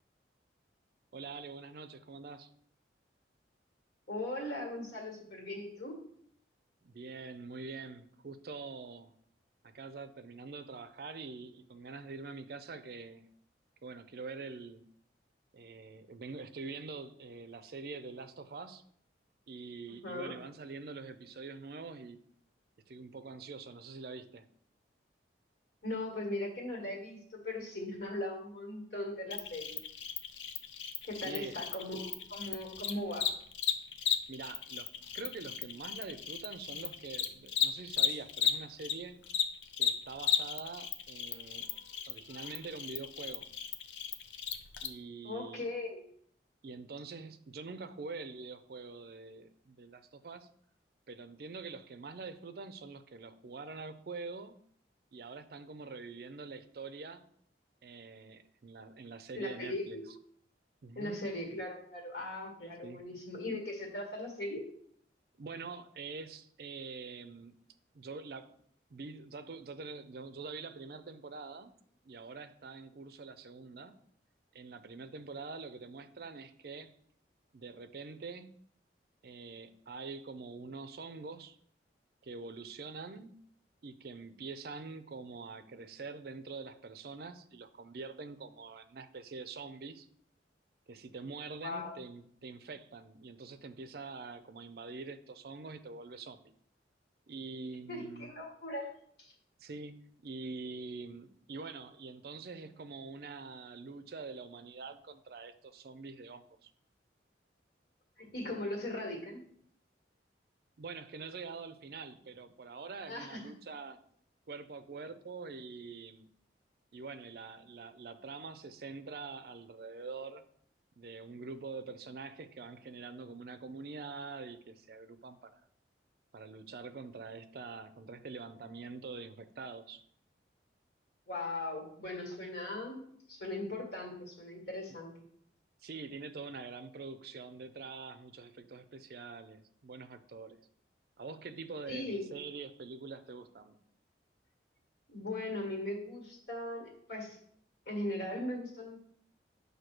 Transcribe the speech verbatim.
Hola Ale, buenas noches, ¿cómo andás? Hola Gonzalo, súper bien. ¿Y tú? Bien, muy bien. Justo acá ya terminando de trabajar y, y con ganas de irme a mi casa que, que bueno, quiero ver el... eh, vengo, estoy viendo eh, la serie de Last of Us y, y bueno, van Ajá. saliendo los episodios nuevos y estoy un poco ansioso, no sé si la viste. No, pues mira que no la he visto, pero sí me han hablado un montón de la serie. ¿Qué tal está? Sí, ¿Cómo, cómo, cómo va? mira, los, creo que los que más la disfrutan son los que, no sé si sabías, pero es una serie que está basada, eh, originalmente era un videojuego. Ok. Y, y entonces yo nunca jugué el videojuego de, de Last of Us, pero entiendo que los que más la disfrutan son los que lo jugaron al juego y ahora están como reviviendo la historia eh, en la, en la En serie de la película, Netflix. en la Ujú. serie, claro, claro. Ah, claro, Sí. buenísimo. ¿Y de qué se trata la serie? Bueno, es. eh, yo la vi, ya tu- ya te- yo yo ya vi la primera temporada y ahora está en curso la segunda. En la primera temporada lo que te muestran es que de repente eh, hay como unos hongos que evolucionan y que empiezan como a crecer dentro de las personas y los convierten como en una especie de zombies que si te muerden te, Wow. te infectan y entonces te empieza a, como a invadir estos hongos y te vuelves zombie. Y ¡Qué mm, locura! sí, y, y bueno, y entonces es como una lucha de la humanidad contra estos zombies de hongos. ¿Y cómo los erradican? Bueno, es que no he llegado al final, pero por ahora es una lucha cuerpo a cuerpo y, y bueno, y la, la, la trama se centra alrededor de un grupo de personajes que van generando como una comunidad y que se agrupan para, para luchar contra, esta, contra este levantamiento de infectados. Wow. Bueno, suena, suena importante, suena interesante. Sí, tiene toda una gran producción detrás, muchos efectos especiales, buenos actores. ¿A vos qué tipo de, de Sí. series, películas te gustan? Bueno, a mí me gustan, pues en general me gustan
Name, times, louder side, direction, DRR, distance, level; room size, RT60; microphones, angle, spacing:
voice 1, 1.1-2.5 6.8-9.1 9.6-13.3 13.8-14.8 15.5-18.8 19.5-22.2 22.9-24.5 31.2-31.5 34.0-34.9 35.1-39.2 39.8-41.7 42.1-43.5 44.8-45.7 46.6-50.5 51.1-54.5 55.1-57.3 57.8-60.0 60.8-61.3 62.8-63.0 65.4-67.6 67.9-68.6 68.9-71.7 72.0-74.0 74.5-76.9 77.5-78.6 79.2-81.6 82.2-83.3 83.8-90.1 90.9-96.4 97.3-98.3 99.6-106.7 110.8-114.0 114.5-116.3 116.9-120.4 121.0-125.6 126.3-130.0 135.8-140.6 141.2-143.8, right 4 dB, 55° right, 10 dB, 0.4 m, -45 dB
voice 2, 4.1-6.0 20.0-20.3 25.8-29.8 31.0-33.3 45.2-46.0 59.3-60.1 61.0-64.7 91.6-91.9 97.9-98.9 99.2-99.3 108.2-109.4 113.1-113.4 131.3-133.0 133.3-135.1 141.9-142.3 145.1-147.4 147.9-149.0, left 1 dB, 60° left, 0 dB, 1.8 m, -39 dB
Cricket, 29.3-38.9 39.2-44.9, left 8 dB, 85° left, 0.6 m, -35 dB
7.7 x 2.7 x 5.9 m, 0.65 s
head